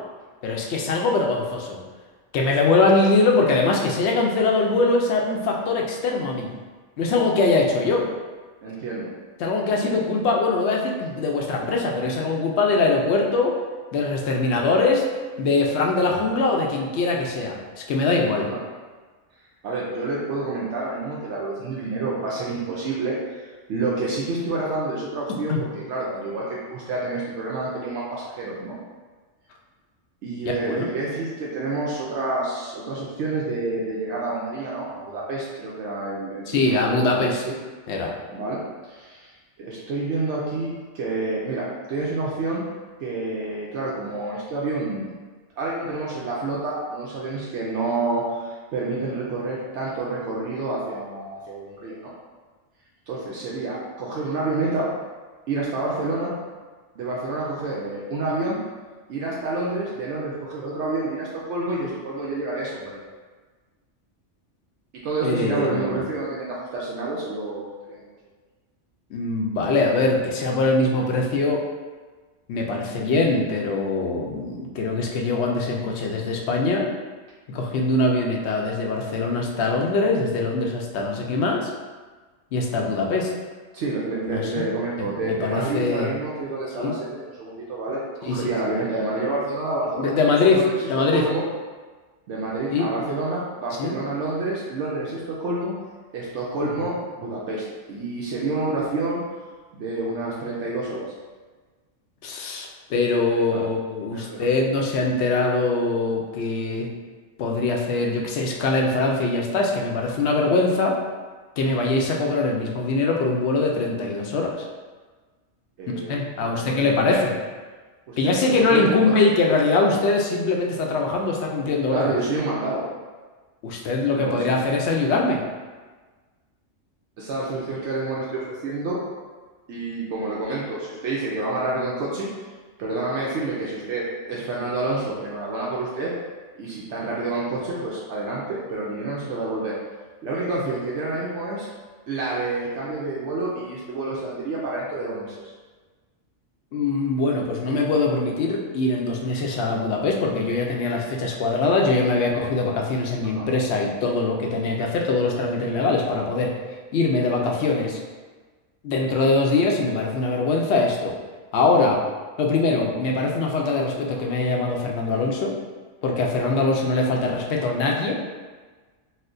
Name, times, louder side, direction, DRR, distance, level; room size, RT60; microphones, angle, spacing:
voice 1, 0.4-1.8 2.3-6.5 7.0-8.1 9.4-13.5 13.9-15.1 15.4-18.5 25.5-25.6 30.6-30.9 36.5-37.4 37.9-38.1 65.2-66.0 69.1-71.6 72.5-76.9 77.5-81.7 82.5-83.3 84.3-84.7 85.0-86.1 86.8-86.9 88.2-88.5 90.0-90.6 90.9-91.2 92.7-92.9 93.8-94.0 102.2-106.9 107.4-111.0 111.6-114.7 115.9-117.3 118.2-122.1 123.6-125.4 146.7-156.5 156.9-158.0 158.8-161.1 161.5-162.0 162.4-165.6 166.0-168.2, left 3 dB, 70° left, 0 dB, 0.8 m, -22 dB
voice 2, 8.6-9.1 9.6-10.1 18.3-18.6 19.6-23.4 23.7-28.8 30.2-37.5 38.3-39.3 39.6-42.6 43.0-45.1 45.6-52.1 53.1-54.9 55.5-56.3 57.0-58.6 59.1-63.1 64.9-68.0 83.7-91.4 92.3-95.7 96.1-97.6 97.9-99.2 99.7-101.1 103.3-103.7 104.1-104.4 115.8-117.3 118.1-118.4 118.7-119.3 121.9-122.8 124.1-124.5 127.2-129.0 129.7-132.3 132.8-136.1 136.5-139.8 140.2-141.7 142.1-145.4 153.2-153.5 157.4-157.6 159.5-159.6, right 2 dB, 75° right, -5 dB, 0.9 m, -28 dB
4.2 x 2.1 x 2.5 m, 1.4 s
omnidirectional pair, 1.2 m